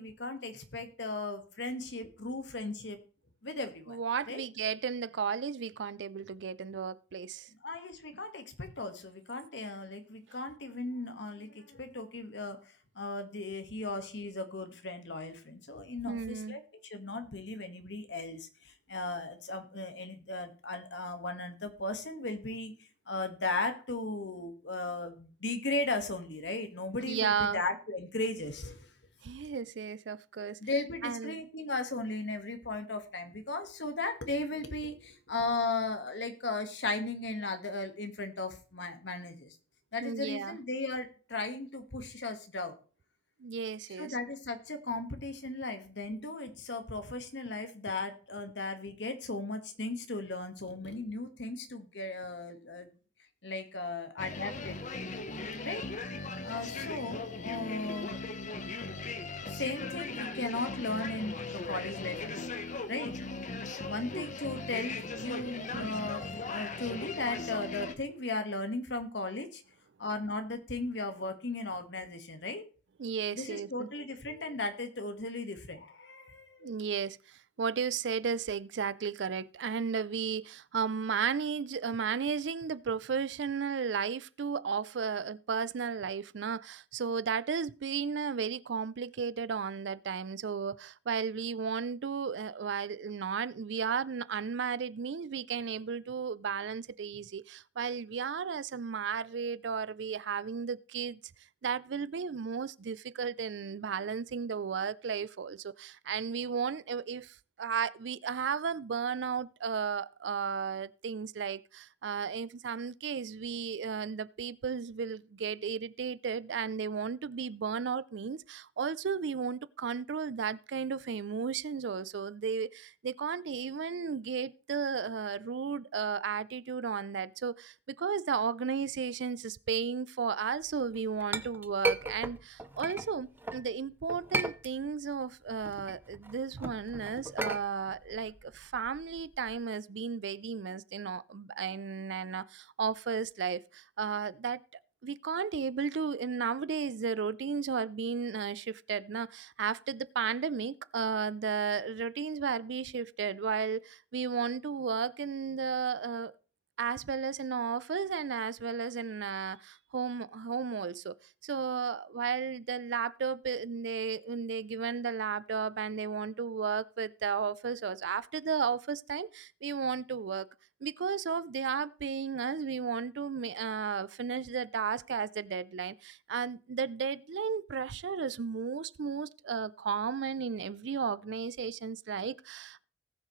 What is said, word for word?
We can't expect uh, friendship, true friendship with everyone, What right? we get in the college, we can't able to get in the workplace. Ah, yes, we can't expect also. We can't uh, like we can't even uh, like expect. Okay, uh, uh, the, he or she is a good friend, loyal friend. So in office life, Hmm. we should not believe anybody else. Uh, it's up, uh, any uh, uh, uh, one other person will be uh, there to uh, degrade us only, right? Nobody will be Yeah. there to encourage us. Yes, yes, of course. They'll be And discrediting us only in every point of time, because so that they will be uh like uh, shining in other uh, in front of my managers. That is the yeah. reason they are trying to push us down. Yes, So yes. that is such a competition life. Then too, it's a professional life that uh, that we get so much things to learn, so many new things to get, uh, uh, like uh, adapt in new things, right? Uh, so uh, same thing we cannot learn in co- college life too, right? One thing to tell you uh, uh, truly, that uh, the thing we are learning from college are not the thing we are working in organization, right? Yes, This is yes. totally different, and that is totally different. Yes, what you said is exactly correct, and we uh, manage uh, managing the professional life to offer a personal life, na. So that has been uh, very complicated on that time. So while we want to, uh, while not we are n- unmarried means we can able to balance it easy. While we are as a married or we having the kids, that will be most difficult in balancing the work life also. And we want, if I, we have a burnout uh, uh, things like, uh, in some case we uh, the peoples will get irritated and they want to be burnout means, also we want to control that kind of emotions also. They they can't even get the uh, rude uh, attitude on that. So because the organizations is paying for us, so we want to work. And also the important things of uh, this one is, uh, like family time has been very missed in, o- in an uh, office life, uh, that we can't able to. In nowadays the routines are being uh, shifted now. After the pandemic, uh, the routines were be shifted. While we want to work in the uh, as well as in office and as well as in uh, home home also. So while the laptop, uh, they when they given the laptop and they want to work with the office also, after the office time we want to work, because of they are paying us, we want to ma- uh, finish the task as the deadline. And the deadline pressure is most most uh, common in every organizations. Like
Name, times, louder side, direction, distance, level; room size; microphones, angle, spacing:
voice 1, 0.0-3.0 3.4-4.0 4.3-4.4 7.6-16.6 16.9-28.9 30.6-39.5 39.9-42.7 44.0-52.9 53.4-54.9 55.6-55.9 56.4-58.2 59.5-62.5 62.9-63.2 63.8-69.6 70.0-72.6 73.3-76.8, left 2 dB, 75° left, 1.6 m, -36 dB
voice 2, 3.9-7.5 16.1-16.6 27.1-27.6 29.2-30.6 31.0-31.4 40.0-40.6 43.4-44.1 65.5-65.9 73.0-73.9 76.6-101.2 101.6-144.6 145.0-156.3 156.8-161.1 161.4-170.5 170.8-182.8, right 6 dB, 80° right, 0.4 m, -34 dB
sound 1, 54.2-67.9, left 3 dB, 45° left, 0.9 m, -39 dB
Chink clink, 130.8-133.7 134.1-135.1 135.5-139.6, right 2 dB, 10° right, 0.5 m, -36 dB
19.0 x 6.6 x 3.1 m
head